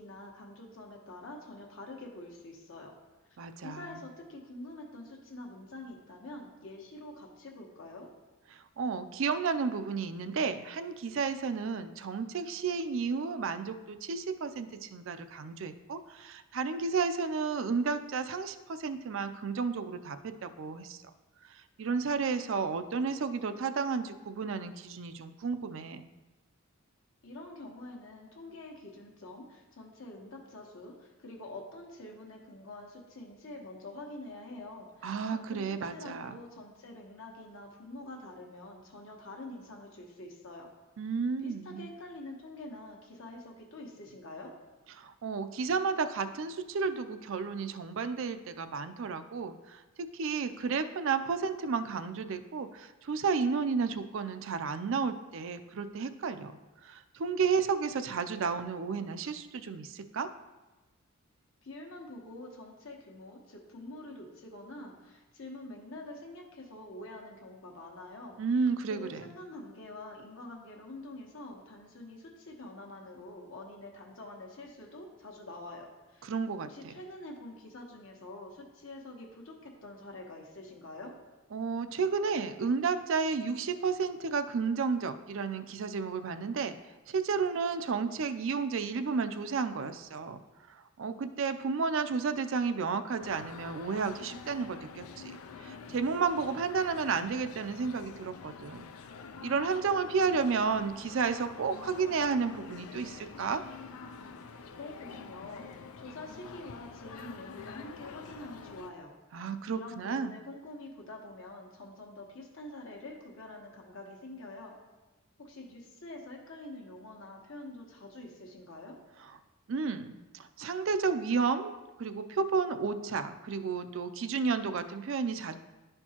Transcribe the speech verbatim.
나 강조점에 따라 전혀 다르게 보일 수 있어요. 맞아. 기사에서 특히 궁금했던 수치나 문장이 있다면 예시로 같이 볼까요? 어, 기억나는 부분이 있는데, 한 기사에서는 정책 시행 이후 만족도 칠십 퍼센트 증가를 강조했고, 다른 기사에서는 응답자 삼십 퍼센트만 긍정적으로 답했다고 했어. 이런 사례에서 어떤 해석이 더 타당한지 구분하는 기준이 좀 궁금해. 이런 경우에는 통계의 기준점, 전체 응답자 수, 그리고 어떤 질문에 근거한 수치인지 먼저 확인해야 해요. 아, 같은 그래, 수치라도 맞아. 전체 맥락이나 분모가 다르면 전혀 다른 인상을 줄 수 있어요. 비슷하게 음. 헷갈리는 통계나 기사 해석이 또 있으신가요? 어, 기사마다 같은 수치를 두고 결론이 정반대일 때가 많더라고. 특히 그래프나 퍼센트만 강조되고 조사 인원이나 조건은 잘 안 나올 때, 그럴 때 헷갈려. 통계 해석에서 자주 나오는 오해나 실수도 좀 있을까? 비율만 보고 전체 규모, 즉 분모를 놓치거나 질문 맥락을 생략해서 오해하는 경우가 많아요. 음, 그래, 또 그래. 상관관계와 인과관계를 혼동해서 단순히 수치 변화만으로 원인을 단정하는 실수도 자주 나와요. 그런 것 혹시 같아. 최근에 본 기사 중에서 수치 해석이 부족했던 사례가 있으신가요? 어, 최근에 응답자의 육십 퍼센트가 긍정적이라는 기사 제목을 봤는데, 실제로는 정책 이용자 일부만 조사한 거였어. 어, 그때 분모나 조사 대상이 명확하지 않으면 오해하기 쉽다는 걸 느꼈지. 제목만 보고 판단하면 안 되겠다는 생각이 들었거든. 이런 함정을 피하려면 기사에서 꼭 확인해야 하는 부분이 또 있을까? 그러시군요. 조사 시기와 질문 내용을 함께 확인하면 좋아요. 아, 여러 부분을 그렇구나. 꼼꼼히 보다 보면 점점 더 비슷한 사례를 구별하는 감각이 생겨요. 혹시 뉴스에서 헷갈리는 용어나 표현도 자주 있으신가요? 음. 상대적 위험, 그리고 표본 오차, 그리고 또 기준 연도 같은 표현이 자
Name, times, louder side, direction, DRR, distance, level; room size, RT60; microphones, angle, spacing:
voice 1, 0.0-2.9 3.6-8.1 27.2-40.7 41.4-44.5 61.6-68.4 68.9-76.3 76.6-81.1 104.8-114.7 115.4-119.0, left 2 dB, 60° left, 1 dB, 1.2 m, -46 dB
voice 2, 3.4-4.0 8.8-21.0 21.5-26.1 35.0-36.4 41.0-41.9 45.0-60.3 68.4-69.3 76.2-76.9 81.5-86.8 87.1-90.4 90.7-98.9 99.4-103.6 109.3-110.4 119.7-121.7 122.0-125.6, right 5 dB, 60° right, 10 dB, 0.4 m, -32 dB
shanghai railway station, 93.2-108.9, left 5 dB, 80° left, 0.4 m, -47 dB
11.5 x 4.4 x 2.9 m, 1.2 s
head